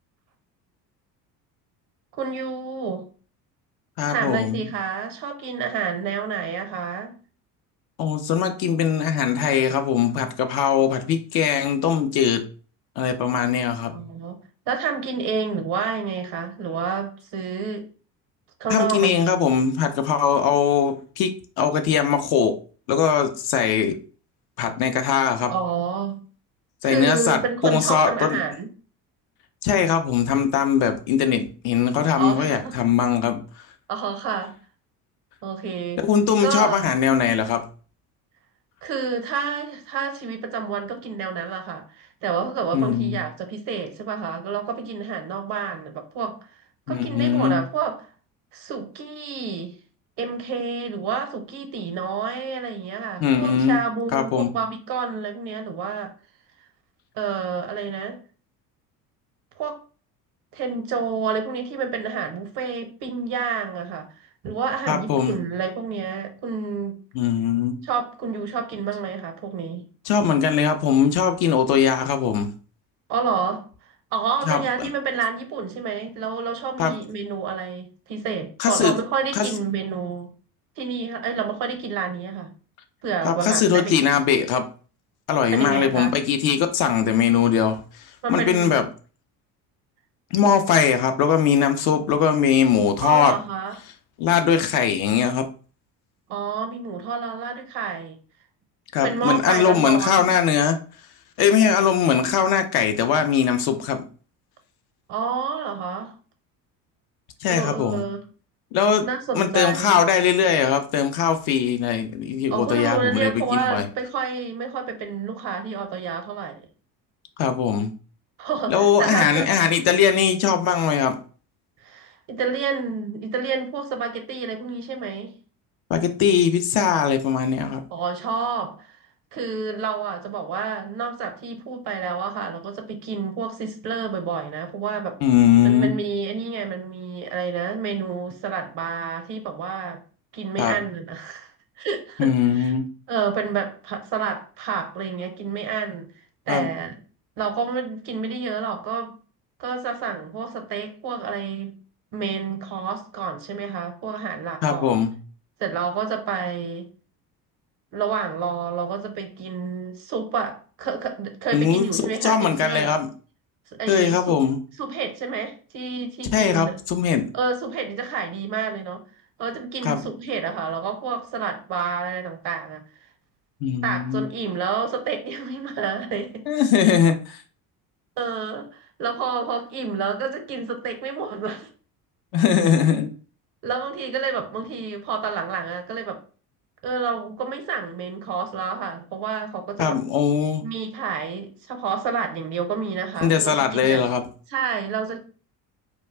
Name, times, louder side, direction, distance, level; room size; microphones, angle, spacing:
voice 1, 2.1-3.1 4.1-7.1 13.9-14.4 14.7-17.9 18.6-19.5 25.5-26.2 26.8-28.7 32.2-32.7 33.9-34.6 35.4-36.1 36.4-36.9 38.8-46.4 46.9-48.1 48.5-49.7 50.2-56.1 57.2-58.2 59.6-59.8 60.5-64.1 64.4-67.0 67.8-69.9 73.1-73.7 74.1-80.3 80.8-82.5 83.0-83.9 85.5-86.1 88.2-88.8 93.0-93.8 96.3-98.2 99.0-100.3 105.1-106.1 107.5-108.2 109.0-110.0 112.5-116.7 118.4-119.5 121.8-125.3 127.9-129.0 129.3-135.2 135.6-140.0 140.3-141.5 141.8-142.7 143.1-146.1 146.5-147.0 147.4-149.1 149.6-151.7 152.1-155.0 155.6-156.9 157.9-162.9 163.7-164.4 164.8-166.7 167.3-169.0 169.4-172.8 173.8-176.4 178.2-181.7 183.6-186.2 186.8-190.0 190.6-194.1 194.5-195.2, right 6 dB, 55° right, 0.8 m, -28 dB
voice 2, 4.0-4.6 8.0-12.4 13.0-13.9 18.7-22.6 22.9-24.0 24.6-25.5 26.8-28.4 29.6-33.4 36.0-37.6 42.7-43.2 46.9-47.6 53.2-53.8 54.1-54.5 64.9-65.3 67.1-67.8 70.1-72.5 74.5-74.9 76.8-77.0 78.6-79.0 79.4-79.5 83.2-84.7 85.3-87.8 88.3-88.8 90.3-93.4 94.2-95.5 98.9-100.8 101.4-104.0 107.4-108.0 108.7-109.0 109.3-113.9 117.4-117.9 118.7-121.2 125.9-127.8 135.2-135.9 140.6-140.8 142.2-142.9 146.5-146.7 154.6-155.1 161.5-163.1 163.9-164.6 166.3-167.3 169.8-170.0 173.6-174.2 176.5-177.4 182.3-183.1 189.8-190.7 193.2-194.2, left 8 dB, 50° left, 0.5 m, -20 dB
2.3 x 2.2 x 3.2 m
hypercardioid pair, 65°, 49 cm